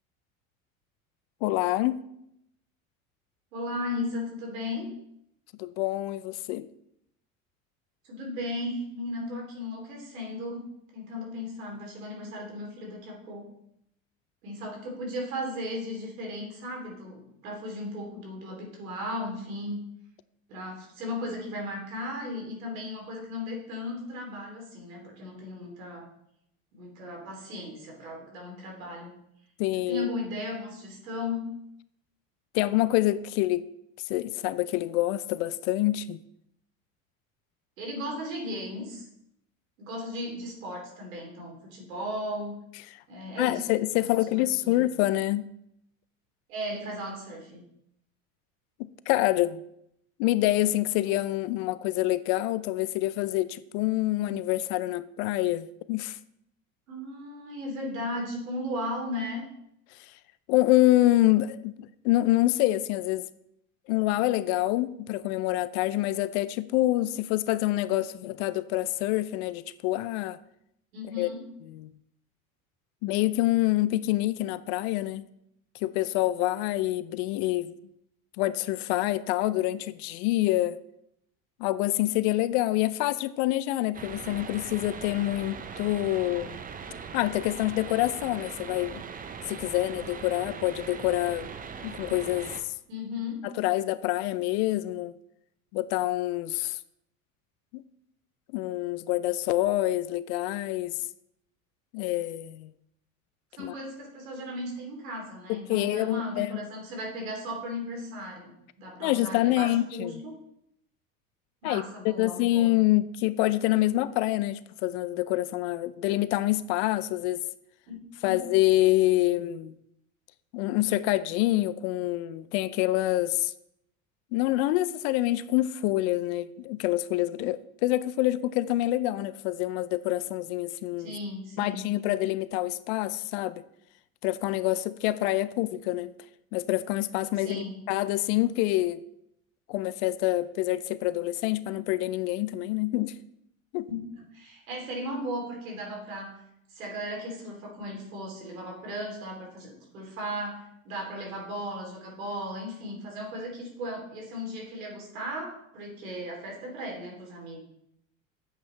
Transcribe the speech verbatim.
Olá, Olá, Isa, tudo bem? tudo bom? E você? Tudo bem. Menina, tô aqui enlouquecendo, tentando pensar. Vai chegar o aniversário do meu filho daqui a pouco. Pensar o que que eu podia fazer de diferente, sabe? Do, para fugir um pouco do, do habitual, enfim, para ser uma coisa que vai marcar e, e também uma coisa que não dê tanto trabalho assim, né? Porque eu não tenho muita, muita paciência para algo que dá muito trabalho. Você tem alguma Sim. ideia, alguma sugestão? Tem alguma coisa que ele que você saiba que ele gosta bastante? Ele gosta de games, gosta de, de esportes também, então futebol. É, é Ah, isso. você São falou as que ele coisas dele. surfa, né? É, ele faz aula de surf. Cara, uma ideia assim que seria um- uma coisa legal, talvez seria fazer tipo um aniversário na praia. Ai, é verdade. Com o luau, né? Um, um- não, não sei, assim, às vezes um luau é legal pra comemorar a tarde, mas até tipo, se fosse fazer um negócio voltado pra surf, né? De tipo, ah, Uhum. meio que um, um piquenique na praia, né? Que o pessoal vai e, brin e pode surfar e tal durante o dia. Algo assim seria legal. E é fácil de planejar, né? Porque você não precisa ter muito. Ah, muita questão de decoração, né? Você vai, se quiser, né, decorar, pode decorar com coisas Uhum. naturais da praia mesmo, botar uns, uns guarda-sóis legais. Que São mais? coisas que as pessoas geralmente têm em casa, né? Então não é Coqueiro, uma é. decoração que você vai pegar só pro aniversário. Dá pra Não, usar, é baixo justamente. custo. É, e Massa, coisas boa, boa. assim que pode ter na mesma praia, né? Tipo, fazer uma decoração lá, delimitar um espaço, às vezes fazer um, um cercadinho com. Tem aquelas. Não, não necessariamente com folhas, né? Aquelas folhas. gra- Apesar que a folha de coqueiro também é legal, né? Pra fazer umas decoraçãozinhas assim, uns Sim, sim. matinho pra delimitar o espaço, sabe? Pra ficar um negócio, porque a praia é pública, né? Mas pra ficar um espaço mais Sim. delimitado, assim, porque como é festa, apesar de ser pra adolescente, pra não perder ninguém também, né? É, seria uma boa, porque dava pra. Se a galera que surfa com ele fosse, levava prancha, dava pra fazer, surfar, dá pra levar bola, jogar bola, enfim, fazer uma coisa que, tipo, é- ia ser um dia que ele ia gostar, porque a festa é pra ele, né, pros amigos.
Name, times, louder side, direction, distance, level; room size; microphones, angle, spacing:
voice 1, 1.4-2.0 5.6-6.7 29.6-30.2 32.5-33.6 34.1-36.2 43.4-45.4 48.8-49.6 50.2-56.2 60.0-60.1 60.5-63.3 63.9-70.4 71.2-71.3 71.7-71.9 73.0-75.3 75.8-77.7 78.4-80.8 81.6-86.6 87.1-89.0 89.5-91.5 91.8-92.5 93.4-95.2 95.7-96.8 97.7-97.8 98.5-101.0 101.9-102.7 103.6-103.7 105.5-106.5 109.0-110.2 111.6-117.5 118.2-119.8 120.5-123.5 124.3-131.1 131.6-133.6 134.2-136.1 136.5-139.0 139.7-143.1 143.7-143.9, left 16 dB, 50° left, 0.5 m, -26 dB
voice 2, 3.5-4.9 8.0-10.6 10.9-13.5 14.4-19.8 20.5-26.1 26.7-29.1 29.7-31.4 37.8-39.1 39.8-42.6 43.1-43.7 44.0-44.8 46.5-47.6 56.9-59.4 70.9-71.4 92.9-93.5 103.5-110.4 111.6-112.7 117.9-118.4 131.0-131.8 137.4-137.8 143.9-144.0 144.3-146.3 146.7-157.6, left 1 dB, 70° right, 3.2 m, -36 dB
sound 1, 83.9-92.6, right 6 dB, 20° right, 0.7 m, -40 dB
9.6 x 8.1 x 3.3 m
figure-of-eight pair, 75°, 42 cm